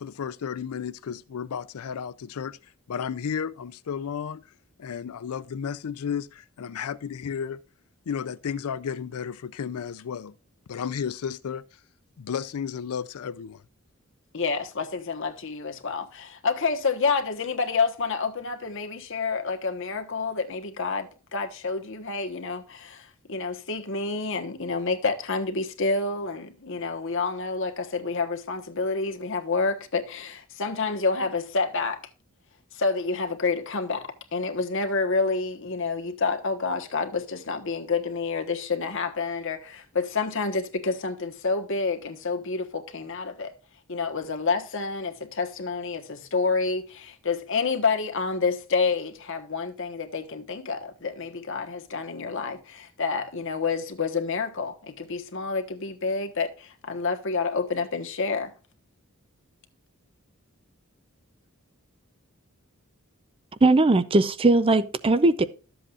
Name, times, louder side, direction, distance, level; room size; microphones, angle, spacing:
voice 1, 0.0-2.6 2.9-4.4 4.8-7.6 8.1-10.3 10.7-11.6 12.2-13.6, left 7 dB, 90° left, 0.4 m, -33 dB
voice 2, 14.3-32.0 32.7-43.5 43.9-58.5, left 4 dB, 60° left, 1.3 m, -28 dB
voice 3, 63.6-65.4, right 2 dB, 25° right, 0.5 m, -19 dB
12.5 x 7.7 x 2.4 m
head